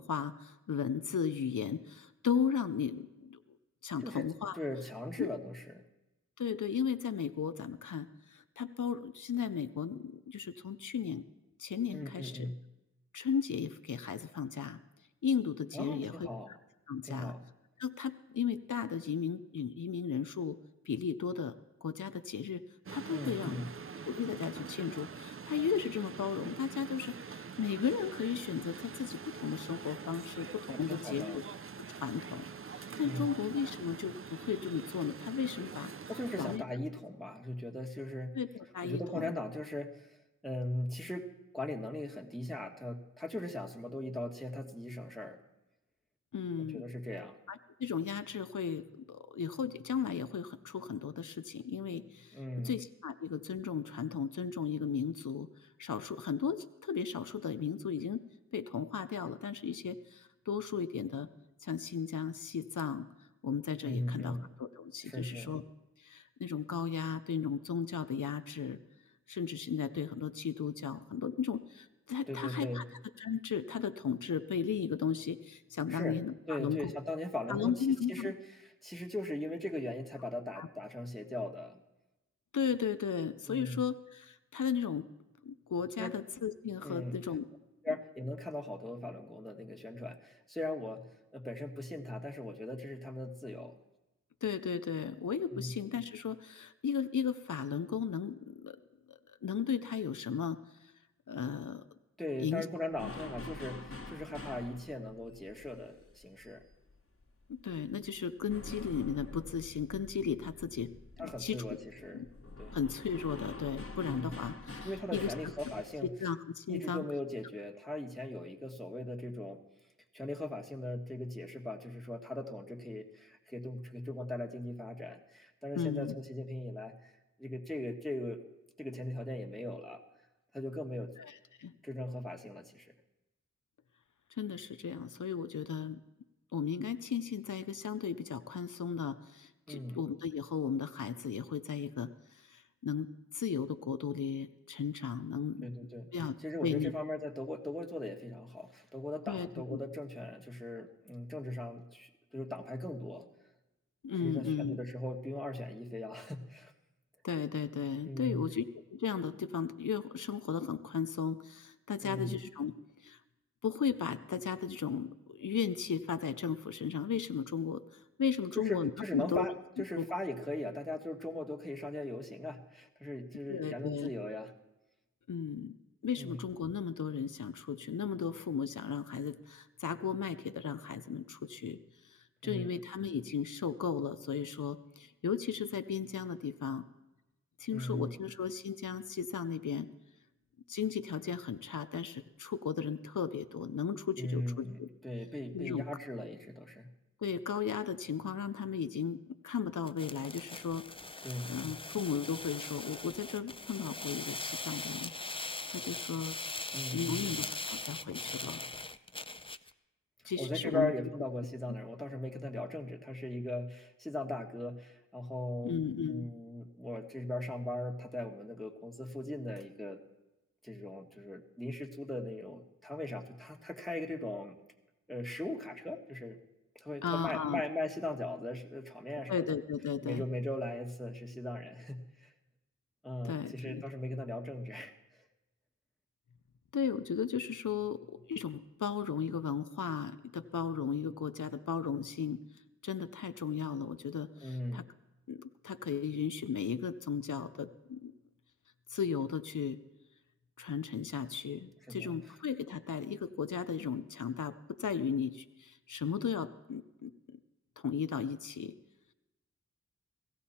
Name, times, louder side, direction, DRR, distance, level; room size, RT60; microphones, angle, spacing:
voice 1, 0.0-3.4 3.8-4.6 5.2-5.3 6.4-11.2 11.6-12.5 13.1-14.8 15.2-16.6 16.9-17.3 17.8-20.6 20.9-21.5 21.8-22.6 22.9-23.6 24.0-31.4 32.0-35.9 36.4-36.6 38.3-39.3 46.3-46.9 47.5-58.2 58.5-61.3 61.6-63.1 63.4-65.6 66.0-68.8 69.3-72.8 73.2-76.9 77.5-78.3 80.6-80.7 82.5-85.1 85.4-87.5 87.9-88.0 94.4-98.8 99.1-100.9 101.3-101.8 102.4-102.7 103.0-103.1 107.5-111.6 112.1-112.3 112.7-115.3 116.0-117.0 125.8-126.2 131.2-131.7 134.3-136.0 136.5-145.7 146.1-146.4 146.6-146.9 149.3-149.8 154.0-154.8 157.2-162.8 163.0-163.2 163.6-167.8 168.2-169.5 170.0-170.1 173.5-174.1 175.3-175.8 176.0-181.8 182.0-186.9 187.6-189.9 190.7-194.9 195.5-195.8 197.2-205.1 205.7-206.3 206.9-208.6 210.3-210.9 215.6-216.3 227.0-227.6 229.3-230.2 233.2-233.8 236.7-242.4 242.8-244.8 245.3-248.1 248.9-249.8 250.6-257.1 257.8-258.7, left 7 dB, 90° left, 11 dB, 0.6 m, -35 dB
voice 2, 4.6-5.8 11.9-12.6 15.7-16.5 17.0-17.5 23.1-23.7 30.7-31.4 33.0-33.2 36.1-38.4 38.8-40.2 40.4-41.3 41.5-45.4 46.7-47.4 52.3-52.8 63.8-64.5 65.0-65.5 72.3-72.8 75.9-76.1 76.5-81.8 83.5-83.8 86.0-86.1 86.8-87.2 87.8-91.1 91.3-93.7 95.5-95.7 102.2-106.6 111.2-112.2 112.6-112.7 114.1-114.3 114.8-116.1 116.7-119.6 120.1-127.1 127.4-128.4 128.8-130.0 130.5-131.1 131.8-132.9 139.7-140.0 145.6-153.2 154.2-156.7 158.0-158.4 162.0-162.4 168.5-169.5 169.8-174.5 176.1-176.4 182.4-182.8 187.7-188.2 194.2-196.9 201.2-201.6 206.7-207.2 210.4-215.7 216.1-220.0 220.6-224.5 225.1-226.4 226.7-229.3 230.0-232.3 233.0-234.9 244.4-244.8 251.9-252.1, left 1 dB, ahead, 1 dB, 1.6 m, -39 dB
sound 1, 22.9-36.6, right 6 dB, 45° right, 0.5 m, -45 dB
Distant Steel Door Open Close Shut Creak Ambience, 102.9-107.2 107.5-116.1, left 3 dB, 50° left, 1.3 m, -47 dB
sound 2, 199.9-209.7, left 2 dB, 20° left, 0.5 m, -41 dB
17.5 x 15.0 x 4.3 m, 0.99 s
wide cardioid pair, 50°, 30 cm